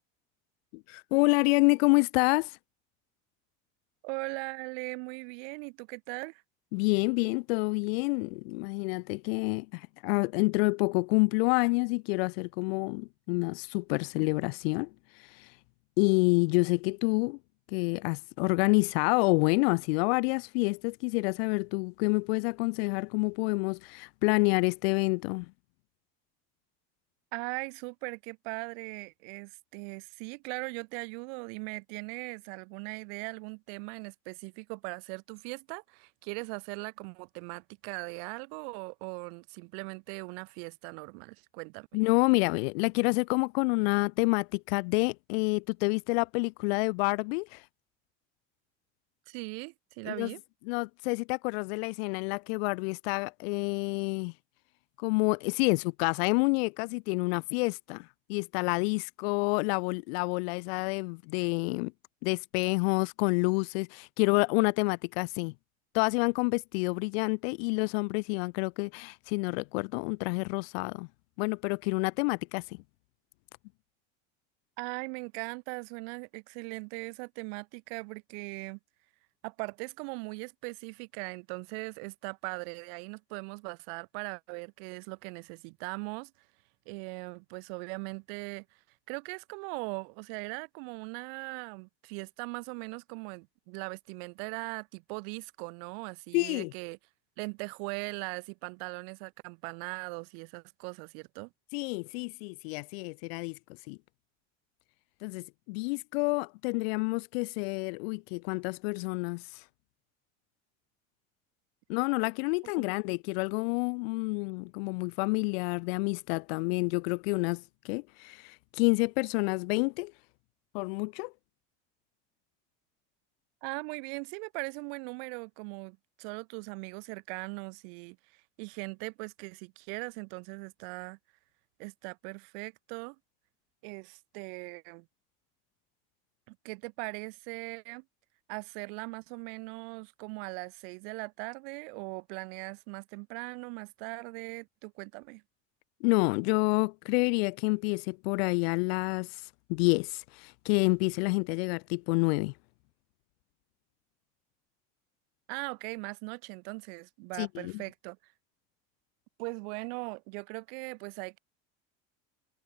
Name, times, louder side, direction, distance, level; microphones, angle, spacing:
voice 1, 0.7-2.6 6.7-15.6 16.0-17.4 17.7-25.5 41.9-47.6 50.1-50.3 50.7-54.3 55.0-61.9 62.2-65.5 65.9-71.1 71.4-72.8 96.3-96.7 101.7-103.6 103.9-104.0 105.2-109.6 111.9-120.1 120.7-121.3 146.0-152.5 157.4-157.8, left 30 dB, 80° left, 1.2 m, -28 dB
voice 2, 4.0-6.4 27.3-41.9 49.3-50.4 74.8-78.8 79.4-86.3 86.9-88.7 89.1-97.0 97.4-101.5 123.6-128.2 128.6-131.2 131.8-133.2 133.8-135.1 136.5-138.0 138.5-145.4 155.5-158.2 159.4-161.4, right 38 dB, 75° right, 5.4 m, -40 dB
cardioid pair, 160°, 30 cm